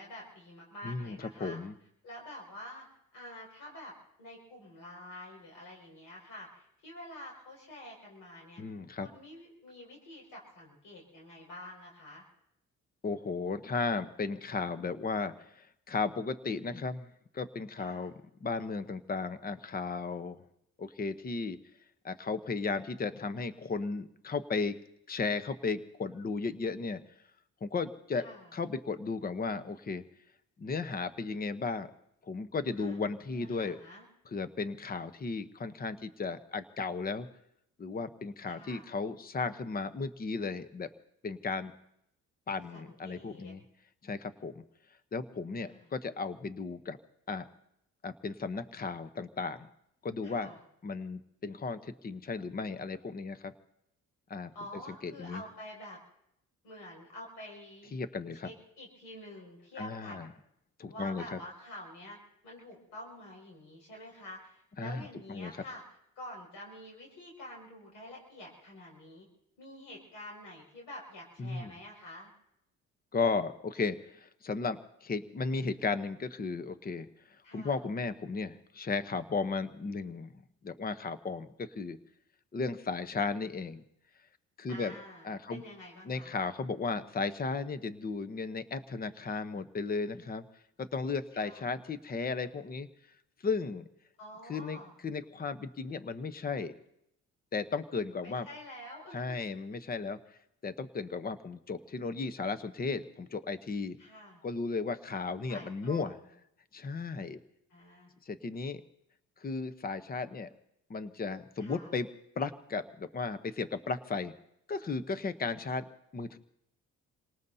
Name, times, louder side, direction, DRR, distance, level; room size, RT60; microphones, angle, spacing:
voice 1, 0.0-1.6 2.0-2.9 3.1-8.6 9.0-12.2 17.8-18.1 28.1-28.5 32.8-34.0 38.4-38.8 42.5-43.5 45.6-45.9 50.2-50.6 54.5-56.0 56.6-58.0 58.4-60.4 60.9-62.2 62.4-65.8 66.2-69.3 69.6-72.3 77.4-77.8 84.7-86.3 91.3-91.7 94.2-94.9 98.2-99.4 104.0-104.4 105.5-106.2 107.7-108.1 111.6-112.0, left 1 dB, 90° left, -3 dB, 5.9 m, -48 dB
voice 2, 0.8-1.7 8.6-9.1 13.0-18.1 18.4-20.4 20.8-21.6 22.0-24.8 25.1-27.0 27.6-28.3 28.5-30.0 30.6-31.9 32.2-33.8 34.3-37.3 37.8-40.9 41.2-41.7 42.5-43.6 44.0-44.6 45.1-47.0 47.3-47.4 48.0-49.7 50.0-50.5 50.8-53.5 54.3-54.5 55.0-55.4 57.9-58.5 59.8-60.3 60.8-61.4 64.8-65.5 71.4-71.7 73.1-77.1 77.5-82.0 82.5-83.8 84.6-84.9 85.2-85.6 86.0-90.4 90.8-92.9 93.4-93.9 94.5-96.7 97.5-98.5 99.1-100.2 100.6-104.0 104.4-106.1 106.7-107.4 108.3-108.8 109.4-110.5 110.9-112.1 112.4-114.3 114.7-115.8 116.1-116.4, left 4 dB, 30° left, 11 dB, 0.9 m, -35 dB
28.0 x 18.5 x 2.8 m, 0.77 s
cardioid pair, 90°, 30 cm